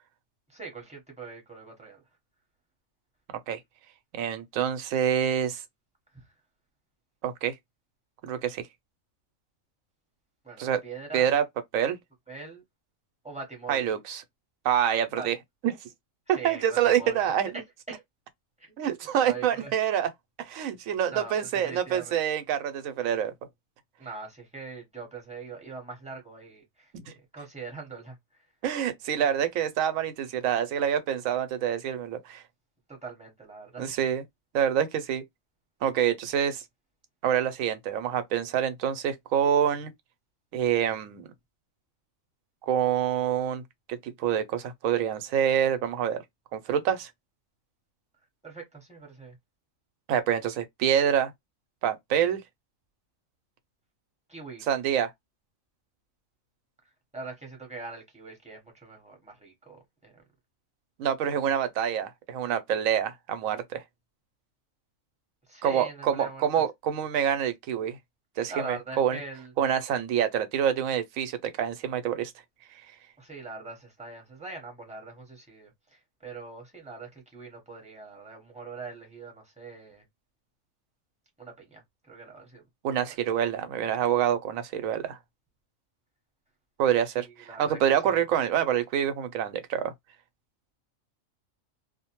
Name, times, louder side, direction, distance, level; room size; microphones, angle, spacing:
voice 1, 0.5-2.0 6.1-6.2 10.4-11.3 12.3-12.6 13.2-13.9 15.2-15.3 16.3-17.2 17.5-17.6 17.9-18.0 18.6-18.7 19.3-19.7 21.1-22.2 24.0-26.9 27.3-28.4 32.9-33.9 48.4-49.4 54.3-54.6 57.1-60.2 65.5-66.6 68.5-69.5 73.2-80.0 81.4-82.6 87.2-87.8 88.0-88.2, right 4 dB, 5° right, 0.8 m, -42 dB
voice 2, 4.1-5.6 7.2-7.5 8.2-8.6 10.6-10.8 11.1-11.4 11.7-12.0 13.7-14.2 14.6-15.3 15.6-15.7 16.3-17.5 18.8-20.1 20.4-23.3 26.9-27.1 28.6-32.4 33.8-34.2 34.5-35.2 35.8-36.6 37.2-39.9 40.5-41.3 42.6-43.6 43.9-46.2 46.5-47.1 50.1-51.3 51.8-52.4 54.7-55.1 61.0-63.8 65.6-68.0 68.4-69.2 69.6-72.3 82.8-85.2 86.8-89.9, right 9 dB, 80° right, 1.0 m, -26 dB
2.4 x 2.1 x 2.9 m
omnidirectional pair, 1.4 m